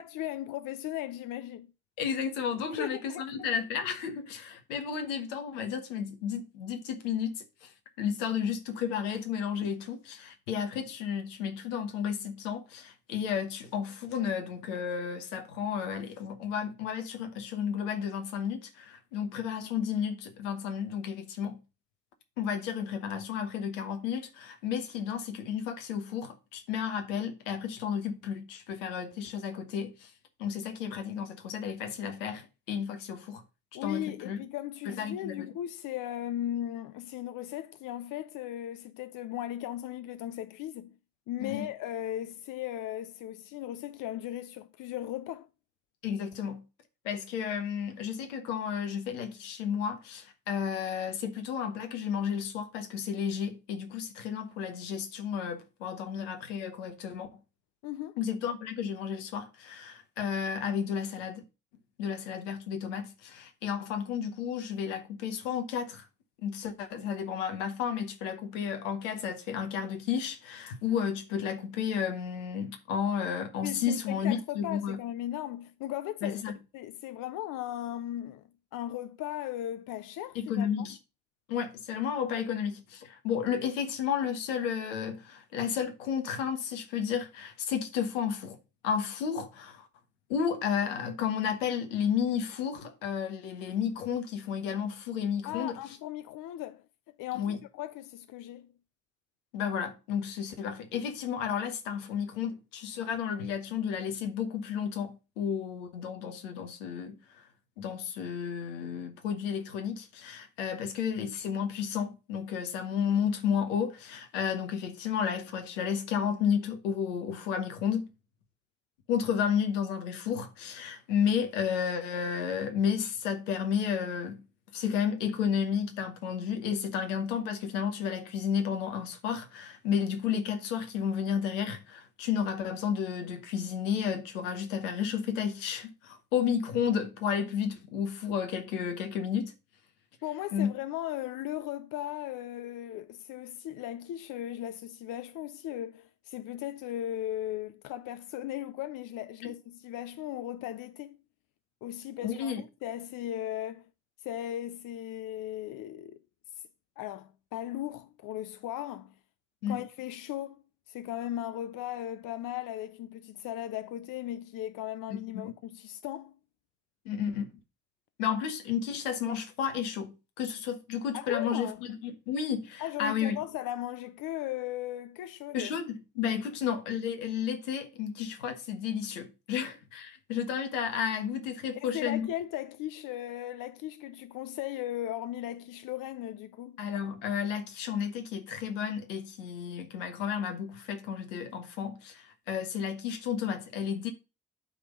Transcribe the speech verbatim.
Tu es une professionnelle, j'imagine? Exactement, donc j'avais que cinq minutes à la faire. Mais pour une débutante, on va dire, tu mets dix dix dix petites minutes, l'histoire de juste tout préparer, tout mélanger et tout. Et après tu tu mets tout dans ton récipient et heu, tu enfournes, donc heu, ça prend, heu, allez, on va on va on va mettre sur sur une globale de vingt-cinq minutes. Donc préparation dix minutes, vingt-cinq minutes, donc effectivement, on va dire une préparation après de quarante minutes. Mais ce qui est bien, c'est qu'une fois que c'est au four, tu te mets un rappel et après tu t'en occupes plus. Tu peux faire, heu, tes choses à côté. Donc c'est ça qui est pratique dans cette recette, elle est facile à faire et une fois que c'est au four, tu t'en Oui occupes et plus. puis comme Tu tu peux faire une disais, du coup, c'est, hem, c'est une recette qui en fait, heu, c'est peut-être, bon allez quarante-cinq minutes le temps que ça cuise, Mmh mh. mais heu, c'est, heu, c'est aussi une recette qui va me durer sur plusieurs repas. Exactement. Parce que, hem, je sais que quand, heu, je fais de la quiche chez moi, heu, c'est plutôt un plat que je vais manger le soir parce que c'est léger et du coup, c'est très bien pour la digestion, heu, pour pouvoir dormir après, heu, correctement. Mmh mh. Donc c'est plutôt un plat que je vais manger le soir, heu, avec de la salade, de la salade verte ou des tomates et en fin de compte, du coup, je vais la couper soit en quatre, ça ça dépend ma ma faim, mais tu peux la couper, heu, en quatre, ça te fait un quart de quiche ou heu, tu peux te la couper, hem, en, heu, en Oui, ce qui me six ou ferait en huit quatre repas, selon, c'est heu quand même énorme. Donc en fait, bah, c'est ça ça. c'est c'est vraiment un, mmh, un repas, heu, pas cher finalement? Économique. Ouais, c'est vraiment un repas économique. Bon, le effectivement, le seul, heu, la seule contrainte, si je peux dire, c'est qu'il te faut un four. Un four ou, heu, comme on appelle les mini fours, heu, les les micro-ondes qui font également four et Ah, micro-ondes. un four micro-ondes et en plus, je Oui, crois que c'est ce que j'ai. bah, voilà, donc c'est c'est parfait. Effectivement, alors là, si tu as un four micro-ondes, tu seras dans l'obligation de la laisser beaucoup plus longtemps au dans dans ce dans ce dans ce produit électronique, heu, parce que c'est moins puissant, donc heu, ça mon monte moins haut. Heu, donc effectivement, là, il faudrait que tu la laisses quarante minutes au au four à micro-ondes, contre vingt minutes dans un vrai four. Mais heu, mais ça te permet, heu, c'est quand même économique d'un point de vue et c'est un gain de temps parce que finalement tu vas la cuisiner pendant un soir, mais du coup les quatre soirs qui vont venir derrière, tu n'auras pas besoin de de cuisiner, heu, tu auras juste à faire réchauffer ta quiche au micro-ondes pour aller plus vite ou au four, heu, quelques quelques minutes. Pour moi, c'est Mmh, vraiment, heu, le repas, heu, c'est aussi la quiche, heu, je l'associe vachement aussi, heu, c'est peut-être, heu, ultra personnel ou quoi, mais je l'a je l'associe vachement au repas d'été aussi parce qu'en fait, oui, c'est assez, heu, c'est c'est c'est alors pas lourd pour le soir. Quand il mmh, fait chaud, c'est quand même un repas, heu, pas mal avec une petite salade à côté, mais qui est quand même un minimum mmh, consistant. mmh, mmh, mmh. Mais en plus, une quiche, ça se mange froid et chaud. Que ce soit du coup, tu Ah peux la manger bon? froide oui, Ah, ah j'aurais oui, oui. tendance à la manger que, heu, que chaude. Chaude? Bah, écoute, non, l'é l'été, une quiche froide, c'est délicieux. Je t'invite à à goûter très Et c'est prochainement. laquelle ta quiche, euh, la quiche que tu conseilles, euh, hormis la quiche Lorraine, euh, du coup? Alors, heu, la quiche en été qui est très bonne et qui que ma grand-mère m'a beaucoup faite quand j'étais enfant, heu, c'est la quiche thon tomate. Elle est dé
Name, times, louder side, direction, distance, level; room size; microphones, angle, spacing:
voice 1, 0.0-1.7 2.8-3.2 33.7-40.9 41.3-45.5 57.8-58.1 73.6-76.4 76.7-78.4 78.7-80.9 95.4-96.8 97.2-98.7 140.2-151.2 151.8-153.9 154.2-156.2 157.0-159.1 159.7-166.4 171.1-171.8 172.8-175.7 181.8-186.8, left 13 dB, 60° left, 0.6 m, -37 dB
voice 2, 2.0-7.7 8.0-21.6 22.4-30.1 30.4-33.4 33.8-34.4 34.9-35.5 41.4-41.7 46.0-46.6 47.0-57.3 58.2-61.4 62.0-66.1 66.4-75.0 76.2-76.6 80.3-81.0 81.5-88.6 88.8-89.9 90.3-95.7 97.3-97.6 99.5-107.4 107.8-118.1 119.1-124.4 124.7-139.5 140.5-140.7 149.4-149.5 152.2-152.6 159.6-159.8 165.3-165.5 167.0-167.6 168.2-173.4 175.5-182.3 186.8-194.1, left 7 dB, 80° left, 1.1 m, -32 dB
8.6 x 3.5 x 6.6 m
hypercardioid pair, 40°, 37 cm